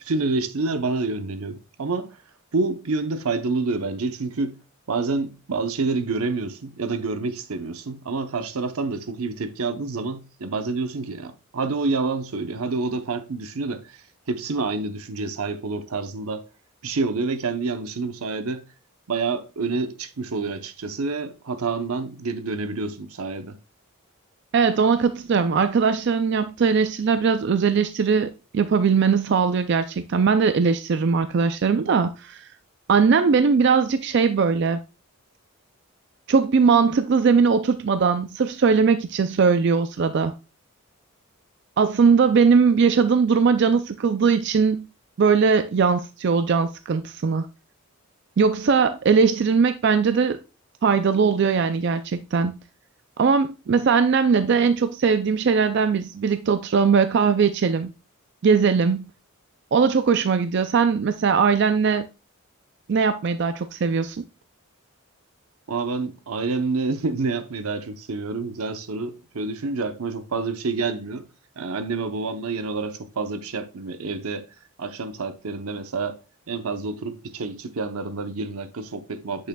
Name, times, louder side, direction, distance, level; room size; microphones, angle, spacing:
voice 1, 0.0-2.2 2.5-4.6 4.9-16.4 16.8-18.6 19.1-23.6 65.7-71.3 71.6-74.4 74.8-76.2 76.5-79.5, right 3 dB, 85° right, 0.8 m, -28 dB
voice 2, 24.5-32.5 32.9-34.8 36.3-40.3 41.8-44.8 45.2-47.5 48.4-50.4 50.8-52.6 53.2-57.9 58.4-59.1 59.7-62.1 62.9-64.2, right 5 dB, 55° right, 0.4 m, -20 dB
8.2 x 6.4 x 2.3 m
head